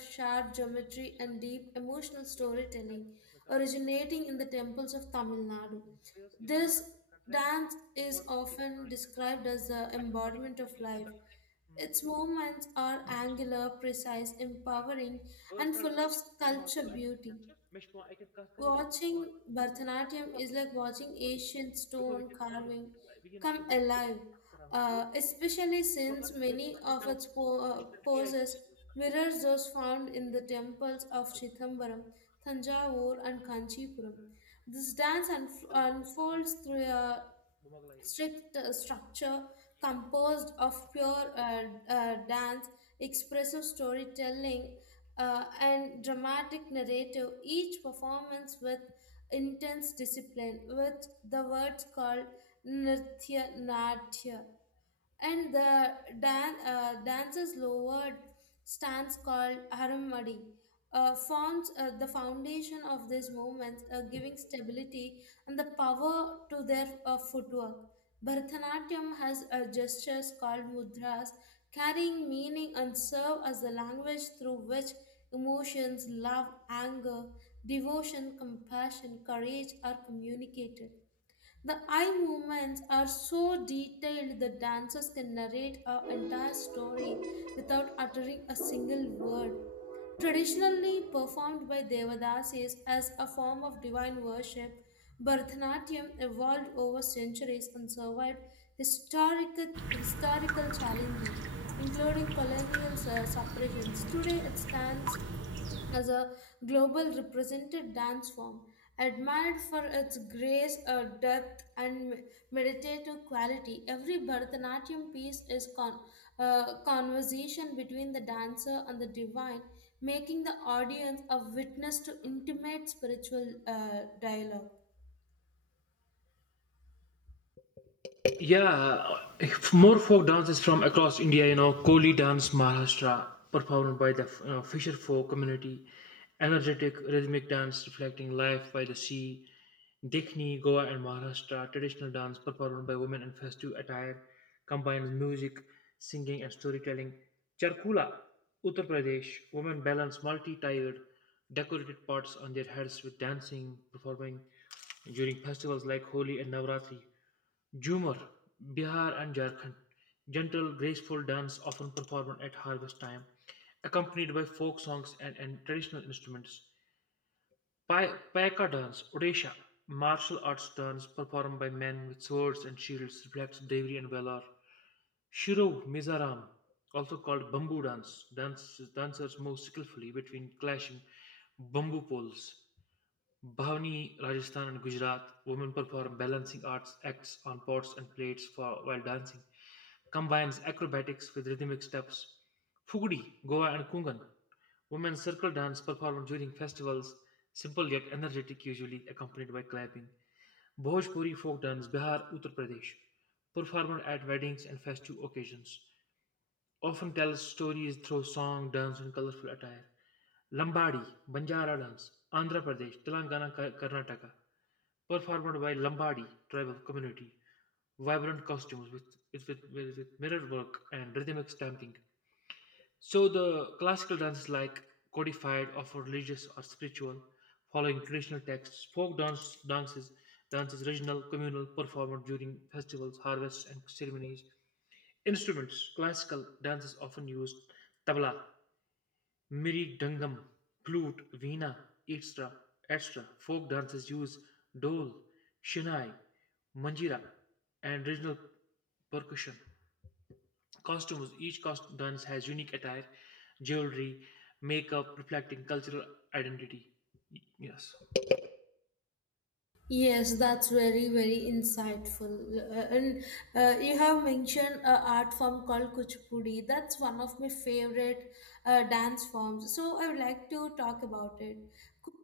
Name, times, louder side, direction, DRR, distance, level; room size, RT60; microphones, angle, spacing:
voice 1, 0.0-3.1 3.5-5.8 6.4-6.8 7.3-7.7 8.0-11.1 11.8-17.4 18.6-22.9 23.4-24.2 24.7-28.6 28.9-32.1 32.5-34.2 34.7-37.2 38.0-39.5 39.8-42.7 43.0-44.7 45.2-48.8 49.3-51.0 51.2-52.3 52.6-54.5 55.2-58.2 58.7-60.4 60.9-67.7 68.2-71.3 71.7-74.9 75.3-77.3 77.6-80.9 81.6-89.6 90.2-94.7 95.2-98.4 98.8-101.4 101.8-105.2 105.9-108.6 109.0-111.5 111.8-112.2 112.5-119.6 120.0-124.7 259.9-272.1, left 3 dB, 70° left, 6 dB, 1.4 m, -34 dB
voice 2, 15.5-15.9 16.6-16.7 17.7-18.5 22.1-22.2 22.5-22.6 23.3-23.4 24.6-24.7 27.0-27.1 28.2-28.3 37.7-38.0 128.0-139.7 140.0-145.5 146.0-147.1 147.6-148.1 148.6-151.0 151.5-153.8 154.0-154.4 154.7-157.0 157.7-158.3 158.6-159.7 160.3-166.6 167.9-169.5 169.9-174.8 175.3-176.4 176.9-182.5 183.4-192.3 192.9-194.2 194.9-197.1 197.5-200.1 200.8-202.9 203.6-205.8 206.8-209.8 210.5-214.3 215.1-217.3 218.0-219.0 219.3-221.9 222.5-222.6 223.0-224.7 225.1-227.2 227.7-234.4 234.9-238.4 239.5-240.4 240.8-241.1 241.4-241.8 242.1-242.5 242.9-244.4 244.7-245.1 245.6-246.1 246.7-247.3 247.8-248.4 249.1-249.5 250.8-256.8 257.6-258.4, left 3 dB, 40° left, 5 dB, 0.6 m, -34 dB
sound 1, 86.0-91.3, right 2 dB, 40° right, 2.3 m, -42 dB
sound 2, 99.7-106.0, right 3 dB, 65° right, 0.8 m, -38 dB
24.5 x 20.0 x 2.6 m, 0.67 s
head